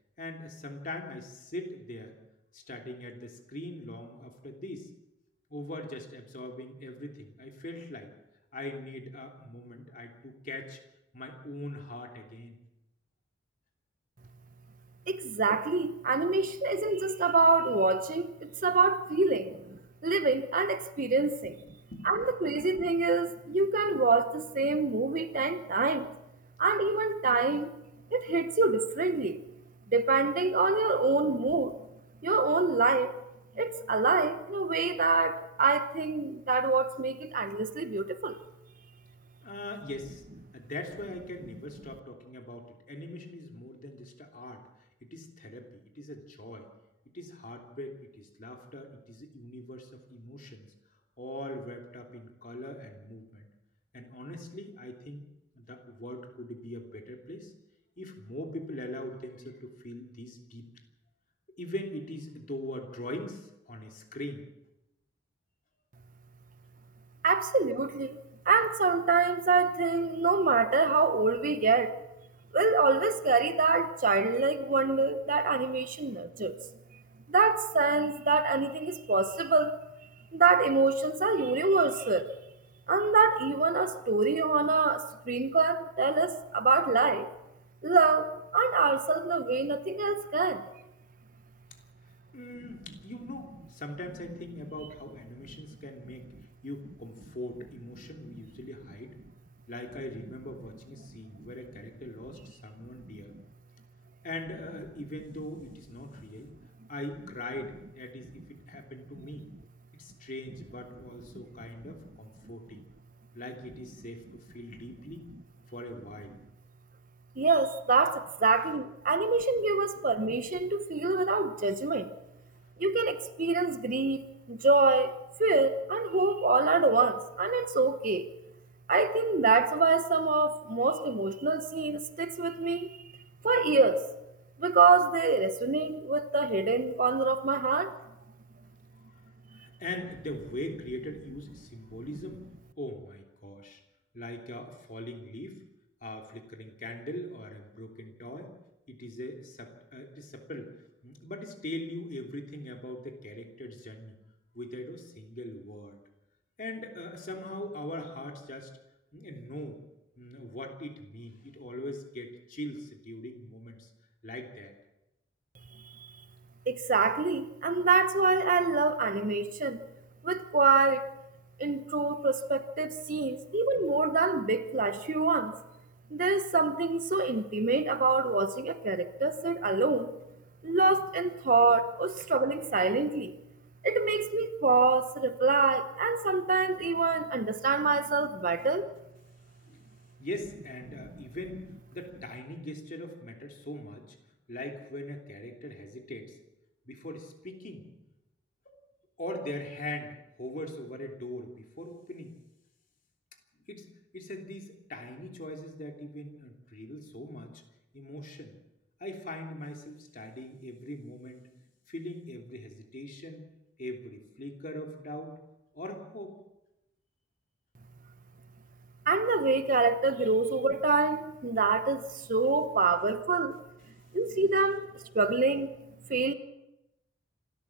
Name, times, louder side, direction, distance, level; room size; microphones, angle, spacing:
voice 1, 0.2-2.2 2.5-4.9 5.5-8.1 8.5-10.8 11.1-12.6 21.4-21.5 21.9-22.1 22.6-22.7 39.4-40.2 40.5-44.6 45.0-46.7 47.1-50.7 51.2-53.5 53.9-55.2 55.5-57.5 58.0-60.6 61.6-64.5 76.1-76.2 92.3-96.3 96.6-99.2 99.7-103.3 104.2-106.5 106.9-109.4 109.9-112.8 113.3-115.2 115.7-116.4 139.5-142.4 142.8-143.8 144.1-145.6 146.0-148.5 148.9-150.7 151.0-154.2 154.5-156.0 156.6-158.7 159.1-159.8 160.2-163.9 164.2-164.7 186.6-186.7 189.7-189.8 190.2-191.7 191.9-194.2 194.5-196.4 196.8-198.0 199.2-202.3 203.7-203.9 204.1-207.6 207.9-208.5 209.0-211.5 211.9-213.5 213.8-215.4 215.7-216.4 223.8-224.0 224.3-224.4, left 1 dB, 45° left, 3.2 m, -41 dB
voice 2, 15.1-21.6 22.0-26.1 26.6-27.7 28.1-29.4 29.9-31.8 32.2-33.2 33.6-38.4 67.2-68.2 68.5-72.0 72.5-76.6 77.3-79.7 80.3-82.3 82.9-87.3 87.8-90.6 117.4-122.1 122.8-124.2 124.5-125.1 125.4-128.3 128.9-133.0 133.4-134.0 134.6-137.9 166.7-169.8 170.2-171.1 171.6-175.6 176.1-180.1 180.6-183.3 183.8-188.9 219.1-223.6 224.1-224.9 225.1-225.7 226.1-226.3, right 4 dB, 45° right, 1.0 m, -26 dB
27.0 x 13.0 x 7.3 m
head